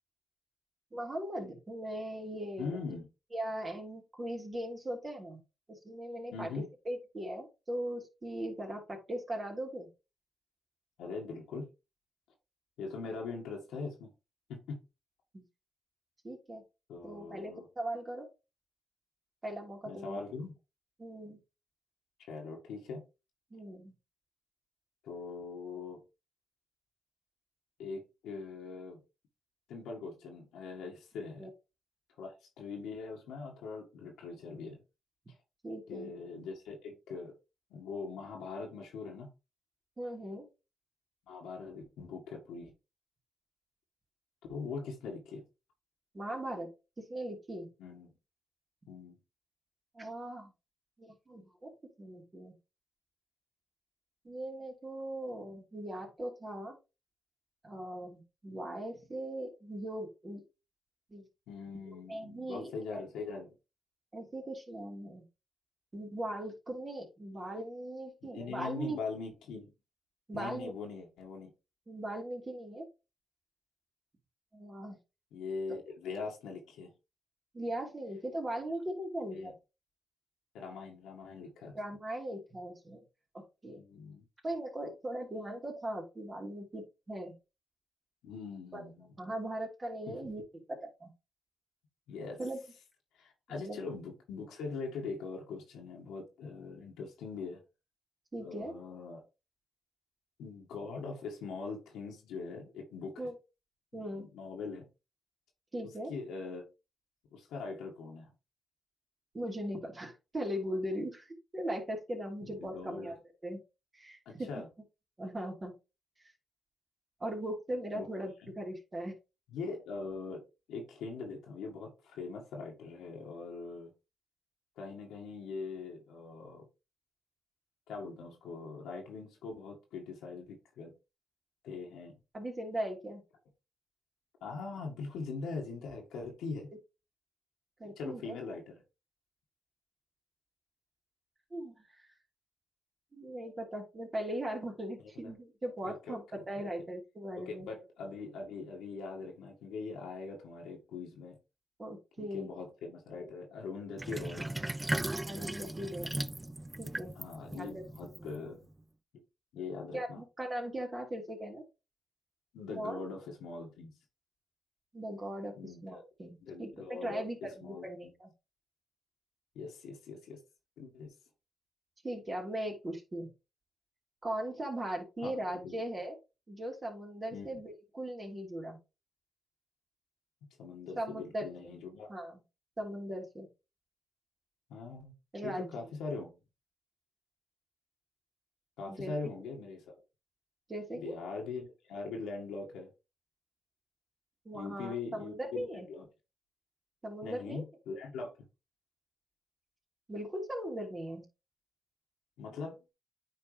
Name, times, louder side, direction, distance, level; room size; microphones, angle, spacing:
voice 1, 0.9-3.0 3.3-5.4 5.7-9.9 15.3-15.4 16.2-16.6 17.0-18.3 19.4-20.2 21.0-21.4 23.5-23.9 31.4-31.5 35.6-36.1 40.0-40.5 46.1-46.7 47.0-47.7 49.9-50.5 51.0-52.5 54.2-56.8 57.6-60.4 61.1-61.3 61.9-63.0 64.1-65.2 65.9-69.0 70.3-70.7 71.9-72.9 74.5-75.0 77.5-79.5 81.7-83.0 83.3-83.8 84.4-87.3 88.7-88.8 89.2-90.4 90.7-91.1 92.4-92.6 93.5-93.8 98.3-98.7 103.2-103.4 103.9-104.3 105.7-106.1 109.3-113.1 113.4-113.6 113.9-114.5 115.2-115.7 117.2-119.1 132.3-133.2 137.8-138.4 141.5-142.1 143.1-147.7 151.8-152.5 155.2-156.2 156.8-157.1 157.5-157.8 158.2-158.3 159.9-161.6 162.7-163.0 164.9-168.3 172.0-173.3 174.2-176.2 176.5-178.8 181.0-181.8 182.1-182.4 182.8-183.5 185.3-185.9 188.9-189.3 190.7-191.2 194.4-195.9 197.0-197.6 200.1-201.3, right 1 dB, 35° right, 3.1 m, -39 dB
voice 2, 2.6-3.1 6.3-6.7 11.0-11.7 12.8-14.1 14.5-14.8 16.9-17.7 19.9-20.5 22.3-23.0 25.0-26.0 27.8-29.0 29.7-31.5 32.2-34.8 35.9-37.3 37.7-39.3 41.3-42.7 44.5-45.4 47.8-48.1 48.9-49.2 61.5-63.6 68.2-69.7 70.3-71.5 75.3-76.9 79.3-79.5 80.5-81.7 83.8-84.2 88.2-89.1 90.1-90.4 92.1-92.4 93.2-97.6 98.4-99.2 100.4-103.1 103.9-104.9 105.8-106.6 107.3-108.3 112.4-113.1 114.3-114.7 117.9-118.1 118.4-118.5 119.5-120.4 120.7-123.9 124.8-126.7 127.9-130.9 131.6-132.1 134.4-136.7 138.0-138.8 145.2-145.3 145.8-146.7 147.4-151.4 152.2-154.5 157.2-158.6 159.5-160.2 162.5-163.9 165.6-166.0 166.4-167.2 167.6-167.9 169.6-170.4 170.8-171.1 175.2-175.7 177.3-177.6 180.6-182.1 184.7-185.1 185.4-186.3 188.8-190.0 190.9-192.9 194.5-196.0 197.2-198.3 202.4-202.8, left 4 dB, 85° left, 1.8 m, -42 dB
Sink (filling or washing), 154.0-158.7, right 1 dB, 15° right, 0.5 m, -37 dB
9.3 x 4.3 x 3.3 m
supercardioid pair, 50°, 0 cm